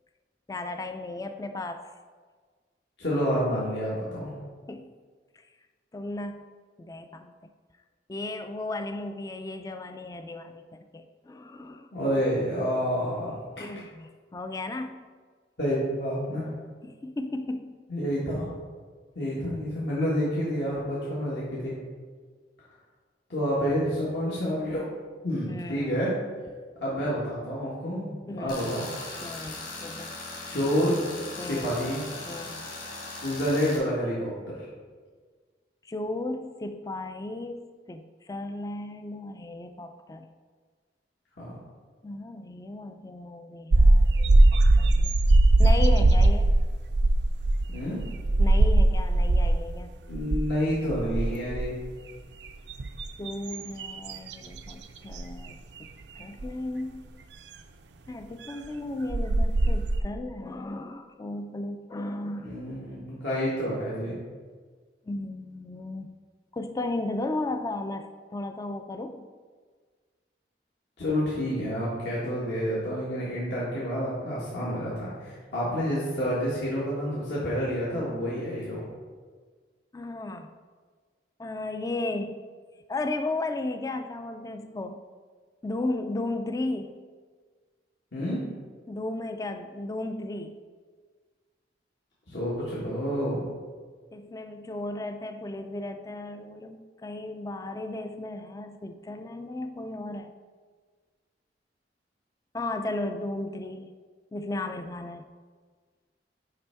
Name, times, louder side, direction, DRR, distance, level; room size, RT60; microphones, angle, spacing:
voice 1, 0.5-1.9 4.7-4.9 5.4-5.5 5.9-6.5 6.8-7.3 8.1-10.6 10.9-11.9 13.6-15.1 16.8-17.8 25.5-25.9 28.3-28.7 29.2-30.2 31.4-31.7 32.3-32.6 35.8-40.3 42.0-45.2 45.6-46.5 48.4-49.9 53.2-55.6 56.2-57.1 58.1-62.5 65.1-66.1 66.5-69.3 79.9-80.5 81.4-82.4 82.9-85.0 85.6-87.0 88.9-90.6 94.1-100.3 102.5-103.9 104.3-105.3, left 2 dB, 20° left, 7 dB, 0.3 m, -35 dB
voice 2, 3.0-4.3 11.9-13.4 15.6-16.5 17.9-18.5 19.1-21.7 23.3-24.8 25.2-26.1 26.8-28.9 30.4-31.0 31.4-32.0 33.2-34.5 41.4-41.5 47.7-48.0 50.1-51.8 62.4-64.2 71.0-78.8 88.1-88.4 92.3-93.4, equal, 70° left, -7 dB, 1.5 m, -29 dB
Tools, 28.5-33.8, left 2 dB, 50° left, 1.9 m, -39 dB
sound 1, 43.7-49.8 50.1-50.5 50.8-51.8 52.4-54.7 55.1-55.3 56.4-56.5 58.6-58.7 59.1-60.0, right 2 dB, 75° right, 0.5 m, -20 dB
9.8 x 3.4 x 4.4 m, 1.5 s
head